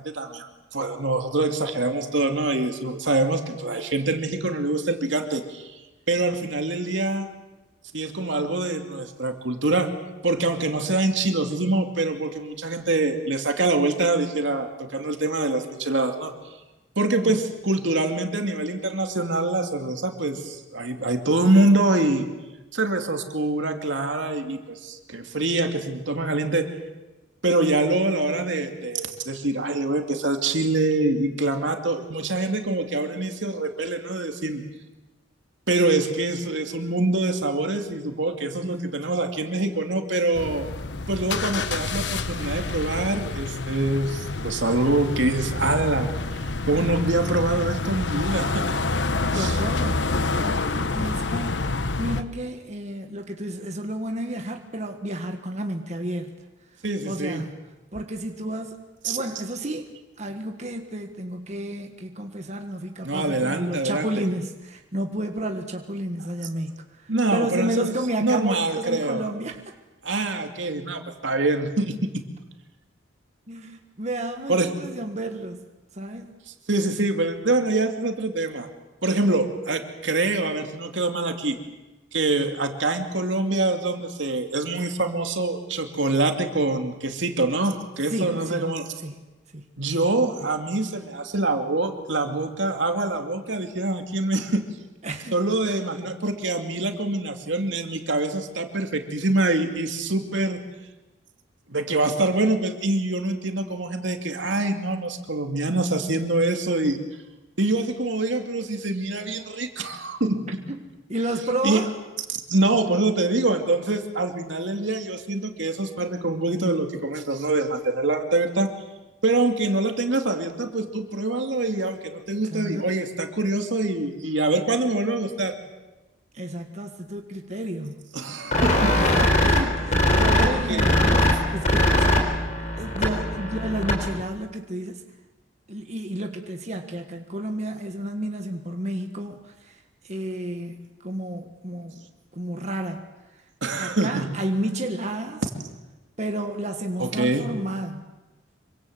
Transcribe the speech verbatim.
también. Pues nosotros exageramos todo, ¿no? Y eso, sabemos que pues, hay gente en México que no le gusta el picante, pero al final del día sí es como algo de nuestra cultura, porque aunque no sea enchilosísimo, pero porque mucha gente le saca la vuelta, dijera, tocando el tema de las micheladas, ¿no? Porque pues culturalmente a nivel internacional la cerveza, pues hay, hay todo el mundo y cerveza oscura, clara y pues que fría, que se toma caliente, pero ya luego a la hora de, de decir, ay, le voy a empezar chile y clamato, mucha gente como que a un inicio repele, ¿no? De decir... Pero es que es, es un mundo de sabores y supongo que eso es lo que tenemos aquí en México, ¿no? Pero pues luego cuando te das la oportunidad de probar, es, es pues algo que dices, ¡ala! ¿Cómo no había probado esto en mi vida? Mira que eh, lo que tú dices, eso es lo bueno de viajar, pero viajar con la mente abierta. Sí, sí, o sea, sí. Porque si tú vas... Bueno, eso sí, algo que te tengo que, que confesar, no fui capaz no, adelante, de los chapulines. No pude probar los chapulines allá en México. No, pero, pero si me los comí acá normal, creo. En Colombia. Ah, ok, no, pues está bien. Me da mucha impresión verlos, ¿sabes? Sí, sí, sí, pero bueno, ya es otro tema. Por ejemplo, creo, a ver si no quedó mal aquí, que acá en Colombia es donde se, es muy famoso chocolate con quesito, ¿no? Que eso sí, no sé cómo... Sí. Sí. Yo, a mí se me hace la, bo la boca, agua la boca, dijeron aquí en México, solo de imaginar, porque a mí la combinación en mi cabeza está perfectísima y, y súper, de que va a estar bueno, pues, y yo no entiendo cómo gente de que, ay, no, los colombianos haciendo eso, y, y yo así como, oiga, pero si se mira bien rico. ¿Y los probó? Y, no, por eso te digo, entonces, al final del día yo siento que eso es parte como un poquito de lo que comentas, ¿no? De mantener la mente abierta. Pero aunque no la tengas abierta, pues tú pruébalo y aunque no te guste, uh-huh. oye, está curioso y, y a ver cuándo me vuelve a gustar. Exacto, este es tu criterio. es que, yo, yo las micheladas, lo que tú dices, y, y lo que te decía, que acá en Colombia es una admiración por México eh, como, como, como rara. Acá hay micheladas, pero las hemos okay. transformado.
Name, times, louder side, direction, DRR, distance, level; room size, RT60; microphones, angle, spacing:
voice 1, 0.0-5.8 6.1-7.3 7.9-9.9 10.2-16.3 17.0-22.2 22.7-26.7 27.4-34.6 35.7-40.7 41.1-46.1 46.4-48.8 49.3-49.6 56.8-57.4 59.0-59.2 63.0-64.3 67.1-67.9 68.2-69.2 70.0-72.2 74.5-74.7 76.7-78.7 79.0-81.6 82.1-88.8 89.8-94.7 95.3-100.6 101.7-107.0 107.6-110.6 111.6-111.9 112.3-118.7 119.2-125.5 128.1-129.0 130.3-130.8 143.6-144.3 147.0-147.5, right 2 dB, 75° right, 5 dB, 2.5 m, -25 dB
voice 2, 38.6-39.0 49.3-56.4 57.0-57.5 57.9-58.8 59.0-59.9 60.2-69.7 73.5-76.3 88.1-88.7 89.0-89.2 89.5-89.7 95.0-95.4 110.7-110.8 111.1-111.9 122.5-123.0 126.3-128.0 128.9-132.3 132.6-135.0 135.7-142.1 142.3-143.1 143.8-145.4 146.2-148.1, right 1 dB, 35° right, 4 dB, 1.6 m, -31 dB
sound 1, 40.3-52.2, left 3 dB, 65° left, 1.1 m, -28 dB
sound 2, 128.5-134.2, left 1 dB, 40° left, 3.7 m, -21 dB
26.0 x 24.5 x 7.9 m, 1.1 s
head